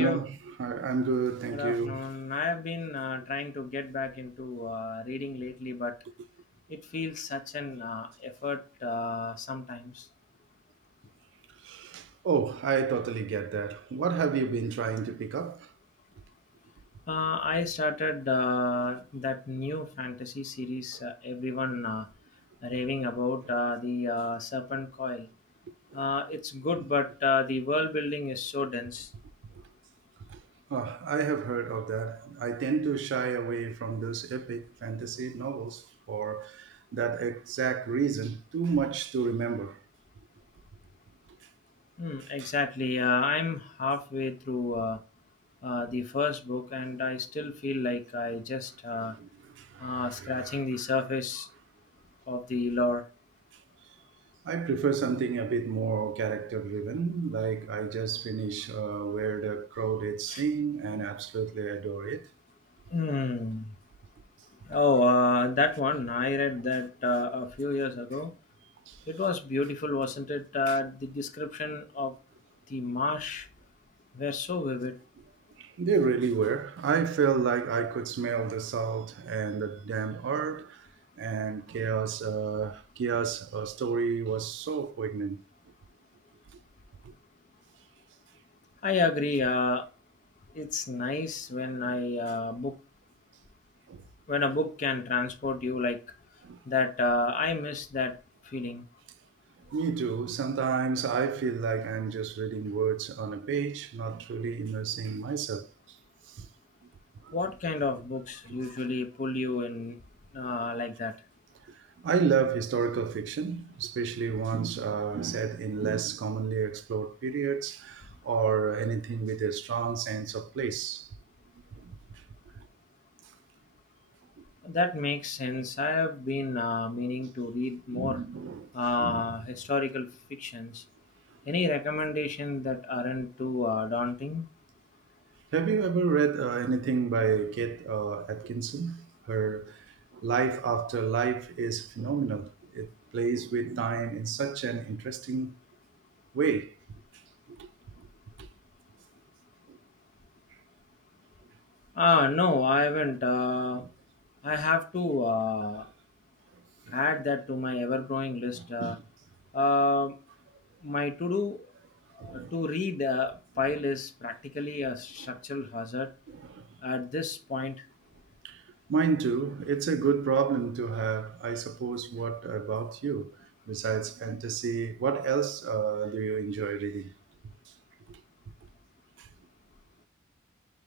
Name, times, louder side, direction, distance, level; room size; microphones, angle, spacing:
voice 1, 0.0-2.0 11.6-15.7 24.7-24.8 25.9-26.0 30.3-30.4 30.7-35.8 36.1-39.8 42.4-42.5 49.0-49.3 49.7-50.6 54.5-62.2 70.7-70.8 75.8-80.8 81.2-85.4 91.8-92.0 93.9-94.0 96.4-96.6 99.7-105.7 107.3-107.4 108.6-108.7 112.0-121.1 121.8-121.9 127.9-128.7 129.0-129.3 135.5-139.8 140.1-145.5 146.3-146.7 147.6-147.7 156.9-157.0 158.5-159.0 162.2-162.5 166.3-166.6 168.4-168.6 168.9-173.3 173.7-177.1, right 6 dB, 80° right, 0.3 m, -30 dB
voice 2, 1.5-5.9 6.7-10.0 17.1-22.1 22.6-25.3 25.9-29.1 42.0-45.0 45.6-49.1 49.8-51.5 52.3-53.0 60.3-60.4 60.9-61.1 62.9-63.7 64.7-68.3 69.1-72.1 72.7-73.5 74.1-74.9 88.8-89.9 90.5-92.7 94.3-96.0 96.7-98.1 98.5-98.8 107.3-110.0 110.3-111.1 124.6-128.2 128.7-130.1 130.4-130.8 131.5-134.5 152.0-153.8 154.4-155.8 156.9-159.0 159.5-160.1 160.8-161.6 162.2-166.1 166.8-167.7, left 3 dB, 45° left, 0.4 m, -30 dB
3.8 x 2.4 x 3.3 m
head